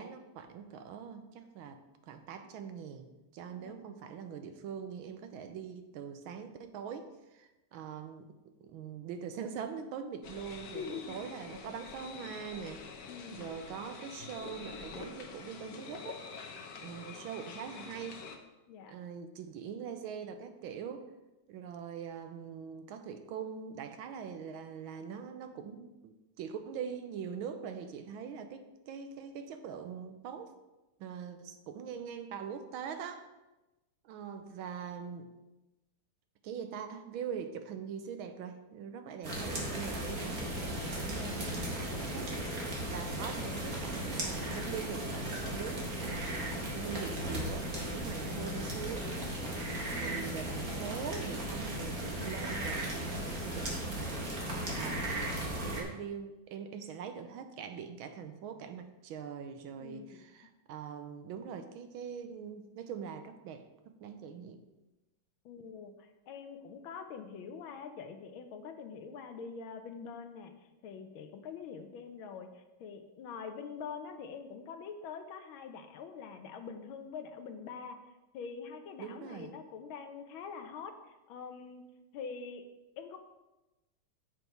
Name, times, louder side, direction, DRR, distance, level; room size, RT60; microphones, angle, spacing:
voice 1, 0.0-3.1 3.3-12.9 13.3-16.2 16.8-18.3 18.9-21.1 21.5-30.5 31.0-33.3 34.0-35.3 36.4-42.4 42.8-49.2 49.5-53.8 54.7-64.6 79.0-79.6, right 7 dB, 75° right, 7 dB, 1.4 m, -43 dB
voice 2, 3.6-4.0 10.7-11.2 12.9-13.5 18.7-19.0 54.5-55.1 59.8-60.3 65.4-78.0 78.3-81.9 82.1-82.6 83.0-83.2, left 6 dB, 75° left, 7 dB, 1.5 m, -45 dB
sound 1, 10.2-18.4, left 5 dB, 55° left, 1.1 m, -46 dB
sound 2, 39.2-55.8, right 1 dB, 45° right, 1.9 m, -36 dB
7.3 x 6.8 x 4.5 m, 1.0 s
omnidirectional pair, 2.4 m